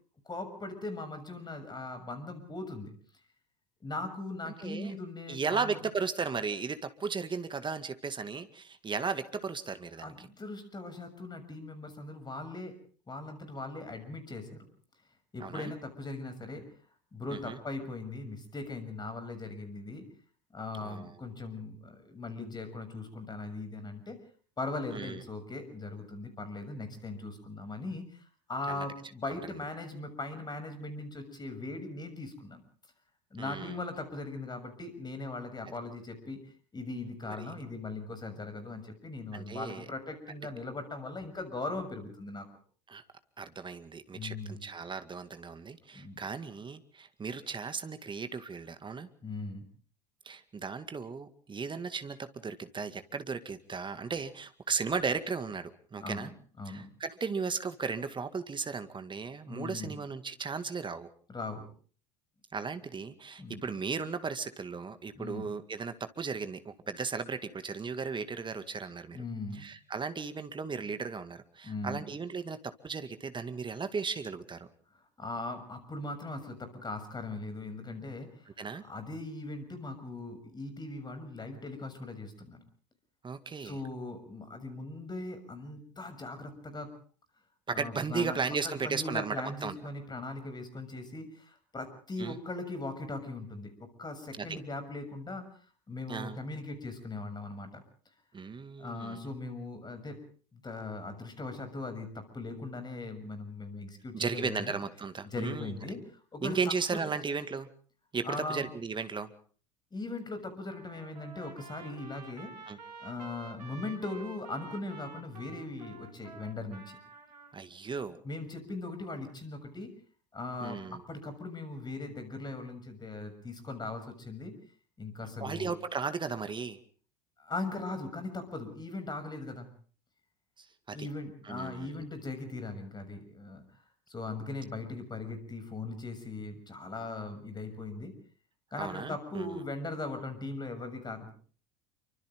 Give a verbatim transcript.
కోపపడితే మా మధ్య ఉన్న ఆ బంధం పోతుంది. నాకు నా అంటే టీమ్ మీదుండే ఎలా చాలా వ్యక్తపరుస్తారు మరి? ఇది తప్పు జరిగింది కదా! అని చెప్పేసని ఎలా వ్యక్తపరుస్తారు మీరు దానికి? అదృష్టవశాత్తు నా టీమ్ మెంబర్స్ అందరూ వాళ్ళే వాళ్ళంతట వాళ్ళే అడ్మిట్ చేశారు. అవునా? ఎప్పుడైనా తప్పు జరిగినా సరే, "బ్రో హుహు. తప్పయిపోయింది. మిస్టేక్ అయింది. నా వల్లే జరిగిందిది. ఆహ్, హ్మ్. కొంచెం మళ్ళీ ఇది జరగకుండా చూసుకుంటాను." అది ఇది అనంటే, "పర్వాలేదులే హ్మ్. It's okay. జరుగుతుంది. పర్లేదు. నెక్స్ట్ టైమ్ చూసుకుందాం" అని ఆహ్, అన్నట్టుగా చెప్తూ బయట ఉంటారు. మేనేజ్‌మె పైన మేనేజ్‌మెంట్ నుంచొచ్చే వేడి నేను తీసుకున్నాను. నా టీమ్ వల్ల హ్మ్. తప్పు జరిగింది కాబట్టి, నేనే వాళ్ళకి అది. అపాలజీ చెప్పి, ఇది ఇది మరి కారణం. ఇది మళ్ళీ ఇంకోసారి జరగదు అని చెప్పి, నేను అంటే, వాళ్ళకి అంటే ప్రొటెక్టింగ్‌గా నిలబడటం వల్ల ఇంకా గౌరవం పెరుగుతుంది నాకు. అహ! అర్థమైంది. మీరు హ్మ్. చెప్తుంది చాలా అర్థవంతంగా ఉంది. హ్మ్. కానీ, మీరు చేస్తంది క్రియేటివ్ ఫీల్డ్ అవునా? హ్మ్. దాంట్లో ఏదన్నా చిన్న తప్పు దొరికిద్దా? ఎక్కడ దొరికిద్దా? అంటే ఒక సినిమా డైరెక్టరే ఉన్నాడు. ఓకేనా? అవును. అవును. కంటిన్యూయస్‌గా ఒక రెండు ఫ్లాపులు తీశారనుకోండి, మూడో హ్మ్. సినిమా నుంచి ఛాన్స్‌లే రావు. రావు. అలాంటిది హ్మ్. ఇప్పుడు మీరున్న పరిస్థితుల్లో ఇప్పుడు హ్మ్. ఏదైనా తప్పు జరిగింది. ఒక పెద్ద సెలబ్రిటీ ఇప్పుడు 'చిరంజీవి గారు, వేటూరి గారు' వచ్చారన్నారు మీరు. హ్మ్. అలాంటి ఈవెంట్‌లో మీరు లీడర్‌గా ఉన్నారు. హ్మ్. అలాంటి ఈవెంట్‌లో ఏదైనా తప్పు జరిగితే దాన్ని మీరు ఎలా ఫేస్ చేయగలుగుతారు? ఆహ్, అప్పుడు మాత్రం అసలు తప్పుకి ఆస్కారమే లేదు. ఎందుకంటే, అంతేనా? అదే ఈవెంట్ మాకు ఈటీవీ వాళ్ళు లైవ్ టెలికాస్ట్ కూడా చేస్తున్నారు. ఓకే. సో, అది ముందే అంతా జాగ్రత్తగా ఆహ్, ప్రణా పకడ్బందీగా ప్లాన్ చేసుకొని పకడ్బందీగా పెట్టేసుకున్నారన్నమాట ప్లాన్ మొత్తం అంతా. చేసుకొని, ప్రణాళిక వేసుకొని చేసి, ప్రతి హ్మ్. ఒక్కళ్ళకి వాకీ టాకీ ఉంటుంది. ఒక్క అది. సెకండ్ గ్యాప్ లేకుండా మేము ఆ! కమ్యూనికేట్ చేసుకునేవాళ్ళం అన్నమాట. ఆహ్, సో, హ్మ్. మేము అంటే త అదృష్టవశాత్తు అది తప్పు లేకుండానే మనం మేము ఎగ్జిక్యూట్ చేయగలిగాము. జరిగిపోయిందంటారా మొత్తం అంతా? హ్మ్. జరిగిపోయింది. అది. ఒకవేళ ఇంకేం తప్పు చేశారు అలాంటి ఈవెంట్‌లు? ఎప్పుడు తప్పు ఆహ్, జరిగింది ఈవెంట్‌లో? ఈవెంట్‌లో తప్పు జరగటం ఏమైందంటే, ఒకసారి ఇలాగే హ్మ్. ఆహ్, మొమెంటోలు అనుకునేవి కాకుండా వేరేవి వచ్చాయి వెండర్ నుంచి. అయ్యో! మేము చెప్పిందొకటి, వాళ్ళిచ్చిందొకటి. ఆహ్, హ్మ్. అప్పటికప్పుడు మేము వేరే దగ్గరలో ఎవరి నుంచి తే తీసుకొని రావాల్సొచ్చింది. ఇంకసలు క్వాలిటీ ఔట్‌పుట్ రాదు కదా మరి. ఆ! ఇంక రాదు. కానీ తప్పదు. ఈవెంట్ ఆగలేదు గదా! అది. ఈవెంట్ ఆ! హ్మ్. ఈవెంట్ జరిగి తీరాలింక అది. ఆహ్, సో, అందుకనే బయటికి పరిగెత్తి ఫోన్‌లు చేసి చాలా ఇదయిపోయింది. కానీ అక్కడ అవునా? తప్పు హ్మ్. వెండర్‌దవ్వటం టీమ్‌లో ఎవరిది కాదు.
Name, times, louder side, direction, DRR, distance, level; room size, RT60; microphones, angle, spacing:
voice 1, 0.3-2.9 3.8-5.8 10.0-12.8 13.1-14.7 15.3-16.6 17.1-20.1 20.5-24.2 24.6-32.6 33.3-36.4 36.7-42.5 44.1-44.7 45.9-46.2 49.2-49.6 56.0-56.9 59.5-60.0 61.3-61.6 63.4-63.6 65.2-65.5 69.1-69.7 71.6-72.1 74.9-78.5 78.9-82.6 83.6-86.9 87.7-88.4 88.6-95.4 95.9-97.8 98.8-100.2 100.5-104.8 105.3-106.0 106.3-106.6 106.9-107.0 108.2-108.7 109.9-112.5 113.0-117.0 118.2-119.9 120.3-124.5 125.0-125.7 127.4-129.7 130.9-133.6 134.1-138.1 138.7-141.3, left 2 dB, 20° left, 8 dB, 6.9 m, -39 dB
voice 2, 4.4-4.9 5.3-10.3 15.4-15.7 17.3-17.6 20.8-21.1 24.9-25.2 28.7-28.9 29.3-29.4 33.4-33.8 37.3-37.5 39.3-39.9 42.9-43.0 43.4-49.1 50.3-56.3 56.7-61.1 62.5-69.2 69.5-74.7 78.6-78.8 83.2-83.8 87.7-89.8 92.2-92.4 94.4-94.6 96.1-96.4 98.3-99.2 104.1-105.7 106.4-107.7 108.1-109.3 112.7-112.8 117.5-118.2 120.6-121.0 125.4-126.8 130.6-131.0 131.4-132.0 138.8-139.6, right 5 dB, 20° right, 10 dB, 2.1 m, -36 dB
Trumpet, 110.7-117.5, right 5 dB, 75° right, 4.3 m, -49 dB
30.0 x 25.0 x 3.7 m, 0.43 s
figure-of-eight pair, 75°, 21 cm